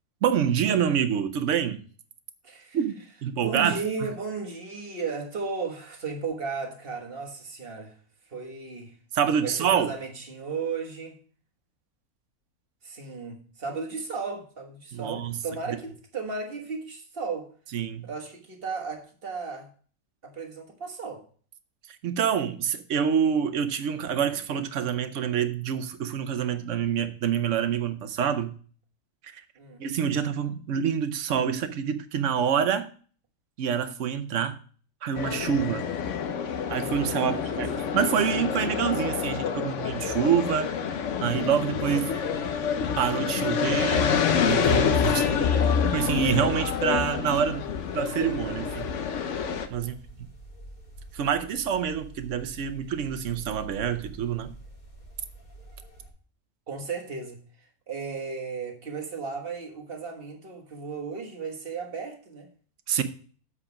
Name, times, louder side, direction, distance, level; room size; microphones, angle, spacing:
voice 1, 0.2-1.8 2.7-4.1 9.1-9.9 14.9-15.4 15.7-15.8 17.7-18.1 22.0-28.6 29.8-32.9 33.6-34.6 35.0-35.9 36.7-40.7 41.2-42.2 43.0-44.1 44.4-45.3 45.9-48.9 49.7-49.9 51.1-54.5 62.9-63.0, right 8 dB, 60° right, 1.0 m, -27 dB
voice 2, 2.4-2.8 3.4-7.9 8.3-9.0 9.4-11.2 12.8-17.5 18.0-19.7 20.2-21.2 29.6-29.8 37.1-37.6 49.7-50.0 56.7-62.5, right 4 dB, 40° right, 1.6 m, -35 dB
sound 1, 35.1-49.7, left 7 dB, 60° left, 1.0 m, -27 dB
sound 2, 44.4-56.1, right 1 dB, 30° left, 2.1 m, -46 dB
7.6 x 4.9 x 5.7 m
omnidirectional pair, 1.6 m